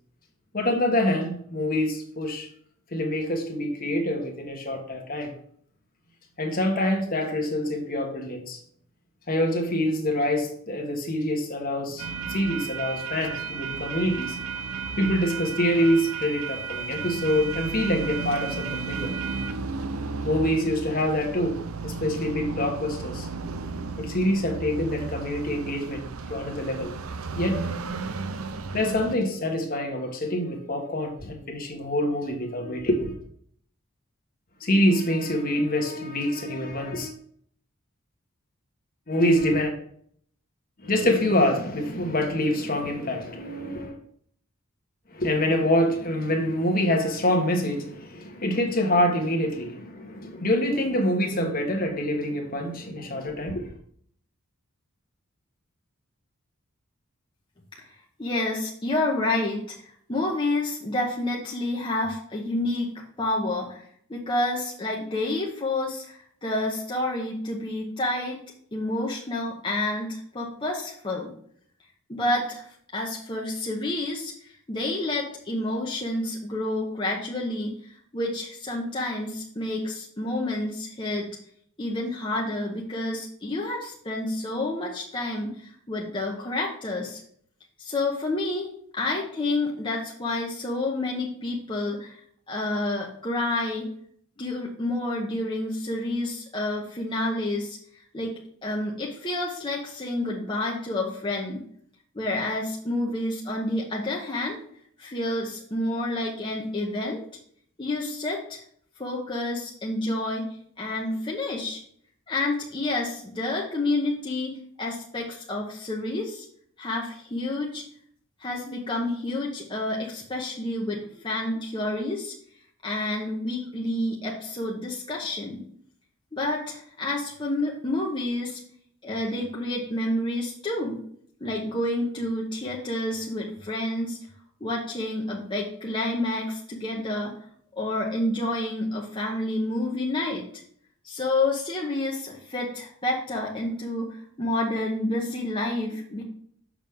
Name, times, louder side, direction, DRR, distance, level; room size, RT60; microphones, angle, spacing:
voice 1, 0.5-2.5 2.9-5.3 6.4-8.6 9.3-14.4 15.0-19.1 20.2-23.3 24.0-26.0 26.3-26.9 27.3-27.6 28.7-33.1 34.6-37.1 39.1-39.7 40.8-44.0 45.1-53.7, left 1 dB, 40° left, 3 dB, 1.3 m, -26 dB
sound 1, 12.0-29.2, right 4 dB, 85° right, 0.6 m, -33 dB
voice 2, 58.2-68.4 68.7-71.3 72.1-72.7 72.9-81.3 81.8-87.2 87.8-92.2 92.5-93.9 94.4-97.8 98.1-98.3 98.6-101.6 102.1-104.6 105.0-107.2 107.8-108.6 109.0-111.8 112.3-114.5 114.8-116.4 116.8-117.8 118.4-122.3 122.8-125.6 126.3-128.6 129.0-131.0 131.4-134.2 134.6-137.3 137.8-140.4 141.0-146.2, left 2 dB, 25° left, -3 dB, 1.0 m, -29 dB
7.2 x 6.1 x 3.5 m, 0.62 s
head